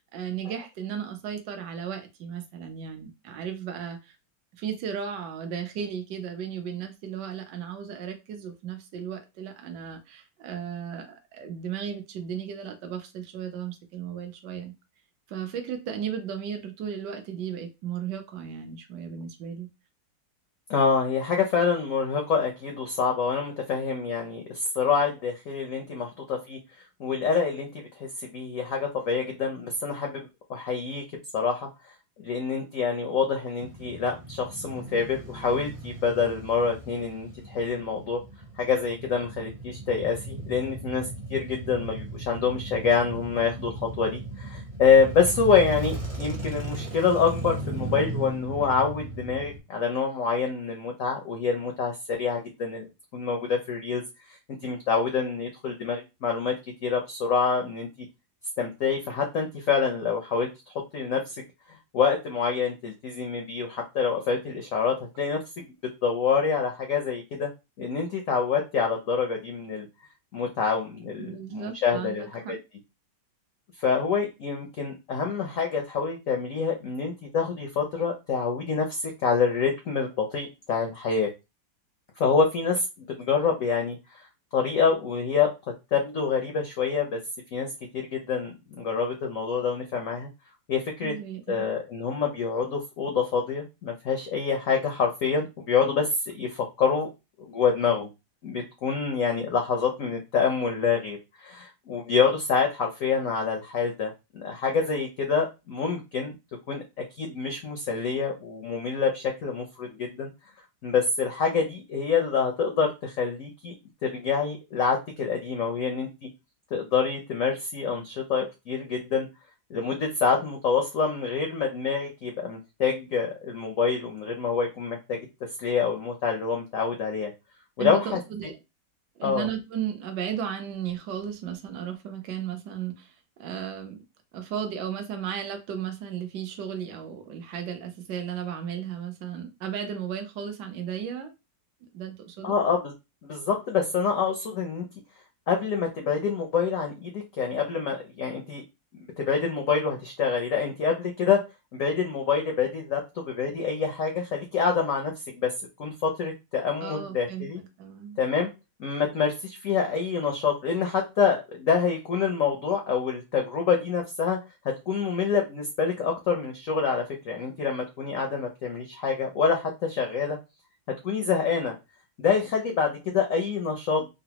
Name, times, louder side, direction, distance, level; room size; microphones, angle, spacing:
voice 1, 0.1-4.2 4.6-14.7 15.3-19.7 71.2-72.6 91.0-91.7 127.8-128.5 129.2-134.0 134.3-141.3 141.9-142.6 156.8-158.2, right 8 dB, 70° right, 1.1 m, -35 dB
voice 2, 20.7-26.6 27.0-27.7 28.0-31.0 31.3-31.7 32.2-38.2 38.6-52.9 53.1-54.0 54.6-56.6 56.8-57.9 58.6-61.4 61.9-65.7 66.0-67.5 67.8-69.9 70.3-72.6 73.8-81.3 82.2-84.0 84.5-85.5 85.9-87.2 87.5-87.7 87.9-90.3 90.7-91.2 91.5-96.1 96.4-97.1 97.4-98.1 98.4-106.3 106.7-110.3 110.8-113.7 114.0-116.3 116.7-119.3 119.7-125.3 125.6-127.3 127.8-128.2 129.2-129.5 142.4-142.9 143.2-144.9 145.5-148.6 149.2-151.4 151.8-155.5 155.8-157.6 158.2-158.5 158.8-164.4 164.9-170.4 171.0-171.7 172.2-174.1, left 6 dB, 75° left, 0.7 m, -26 dB
Male speech man speaking / Motorcycle / Idling, 33.6-49.6, right 2 dB, 35° right, 0.6 m, -37 dB
3.9 x 2.0 x 2.8 m
omnidirectional pair, 2.1 m